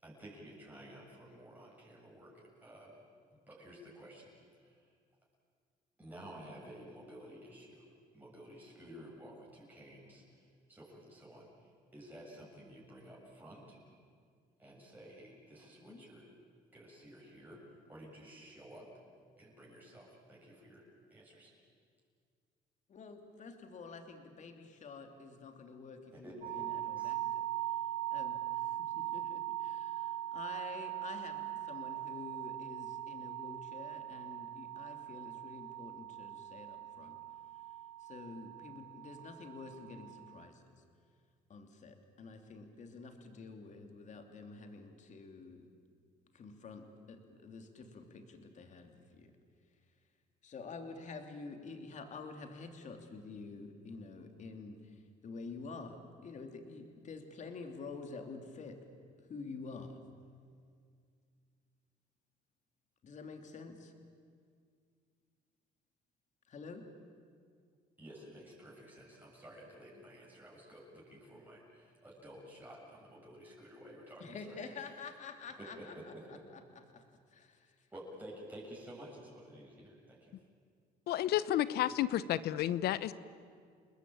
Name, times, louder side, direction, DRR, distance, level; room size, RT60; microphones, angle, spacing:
voice 1, 0.0-3.0 3.3-4.9 6.0-7.8 8.1-13.8 14.6-16.3 16.7-18.9 19.4-20.8 21.1-21.5 26.1-27.1 68.0-75.0 75.6-76.4 77.9-80.3, equal, 10° right, -5 dB, 7.2 m, -52 dB
voice 2, 22.9-27.5 28.1-37.2 38.0-40.6 41.5-45.7 46.3-49.3 50.4-58.8 59.3-60.0 63.0-63.9 66.5-66.9 74.2-75.9 76.3-76.4 76.9-77.0 77.3-77.7, left 4 dB, 45° left, 5 dB, 3.2 m, -48 dB
sound 1, 26.4-40.4, right 14 dB, 60° right, 2.9 m, -41 dB
voice 3, 81.1-83.1, left 12 dB, 70° left, 16 dB, 0.9 m, -31 dB
29.0 x 20.5 x 8.8 m, 2.1 s
cardioid pair, 110°, 17 cm